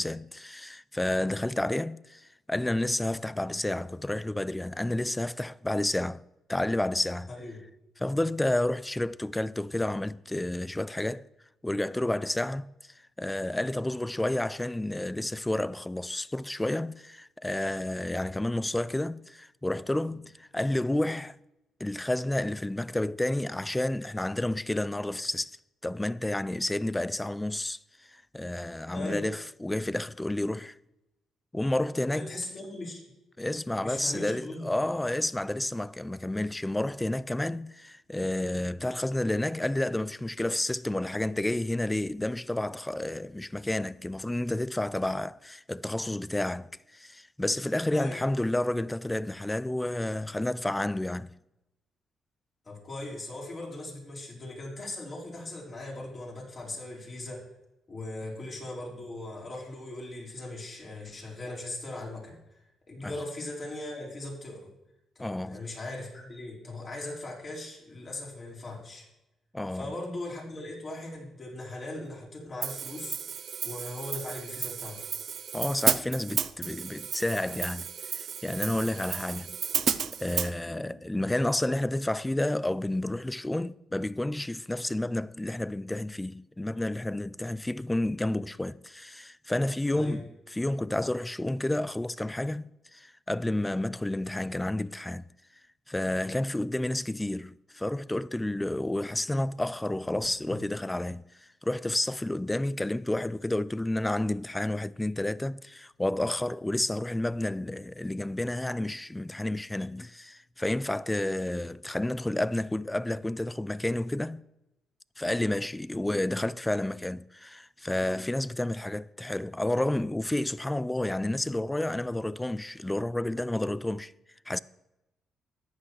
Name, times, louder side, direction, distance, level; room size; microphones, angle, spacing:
voice 1, 0.0-6.2 6.5-7.3 8.0-11.3 11.6-21.4 21.8-25.6 25.8-27.8 28.1-30.8 31.5-32.3 33.4-51.3 63.0-63.1 65.2-65.6 69.5-69.9 75.5-79.6 80.2-95.2 95.9-114.4 115.2-124.1 124.5-124.6, left 1 dB, 10° left, 0.3 m, -30 dB
voice 2, 7.3-7.6 20.0-20.1 28.9-29.3 32.1-33.0 33.8-34.7 47.9-48.2 52.6-57.5 57.9-62.4 62.9-64.7 65.1-69.0 69.7-73.2 73.6-75.0 80.7-80.9 89.9-90.2, left 2 dB, 40° left, 4.5 m, -39 dB
Hi-hat, 72.6-80.5, right 8 dB, 60° right, 0.5 m, -32 dB
14.5 x 9.8 x 3.2 m
cardioid pair, 90°, 0 cm